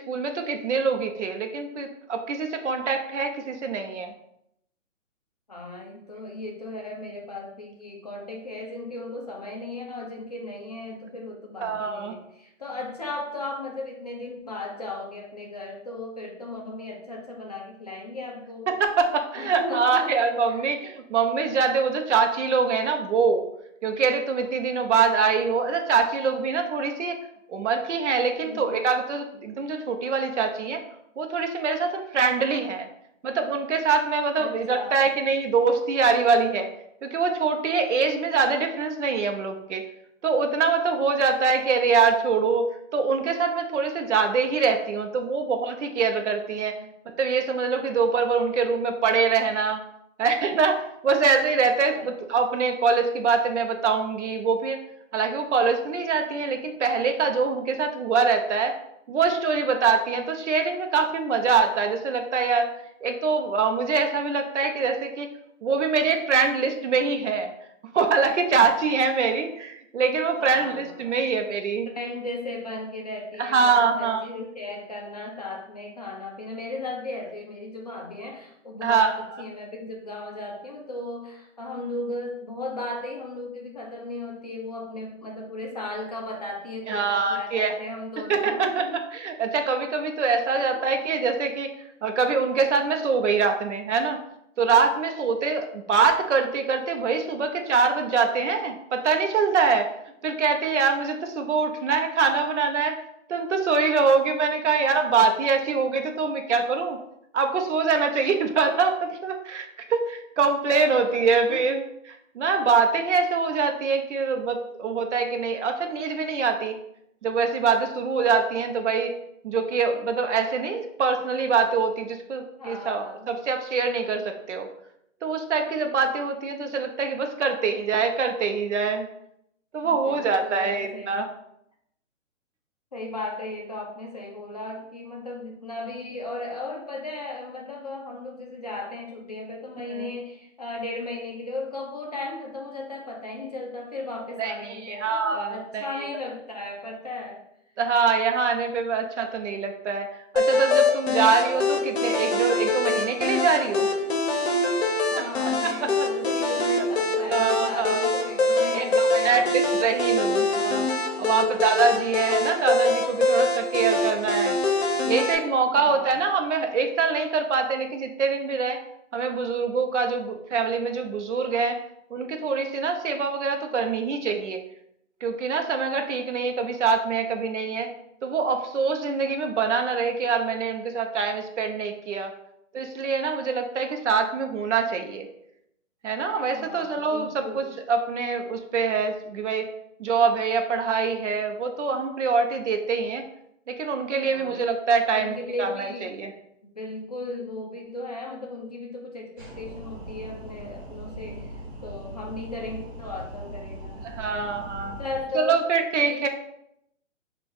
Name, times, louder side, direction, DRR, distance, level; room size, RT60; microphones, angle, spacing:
voice 1, 0.0-4.1 11.6-12.2 18.8-23.4 23.8-27.2 27.5-30.8 31.2-32.9 33.2-36.7 37.0-39.8 40.2-46.8 47.1-49.8 50.2-54.8 55.1-58.7 59.1-62.7 63.0-65.3 65.6-67.5 67.9-71.9 73.4-74.2 78.8-79.1 86.9-87.7 88.3-91.7 92.0-94.2 94.6-99.9 100.2-103.0 103.3-107.0 107.3-116.8 117.2-119.1 119.4-124.7 125.2-129.1 129.7-131.3 139.9-140.1 144.4-145.8 147.8-150.1 150.3-153.9 155.6-156.1 157.2-158.0 158.7-160.9 161.2-164.6 165.1-168.8 169.1-171.8 172.1-174.6 175.2-177.9 178.2-182.3 182.7-185.3 186.0-189.7 190.0-193.2 193.7-196.3 204.0-205.0 205.3-206.3, right 5 dB, 65° right, 5 dB, 0.7 m, -24 dB
voice 2, 5.5-18.7 19.4-20.2 20.5-20.6 28.4-28.8 34.3-35.1 46.8-46.9 51.9-52.1 70.4-71.3 72.0-89.0 90.5-90.7 110.7-111.7 122.6-123.3 130.0-131.3 132.9-147.4 155.0-159.9 161.2-161.9 165.8-166.2 172.2-172.3 186.5-187.8 194.2-194.6 195.0-196.2 196.6-204.0 205.0-205.6 206.0-206.3, left 2 dB, 35° left, 0 dB, 0.4 m, -36 dB
sound 1, 150.4-165.4, left 2 dB, 55° left, 0.9 m, -24 dB
sound 2, 199.4-205.2, right 1 dB, 40° right, 1.3 m, -39 dB
3.6 x 2.4 x 3.9 m, 0.76 s
hypercardioid pair, 150°, 39 cm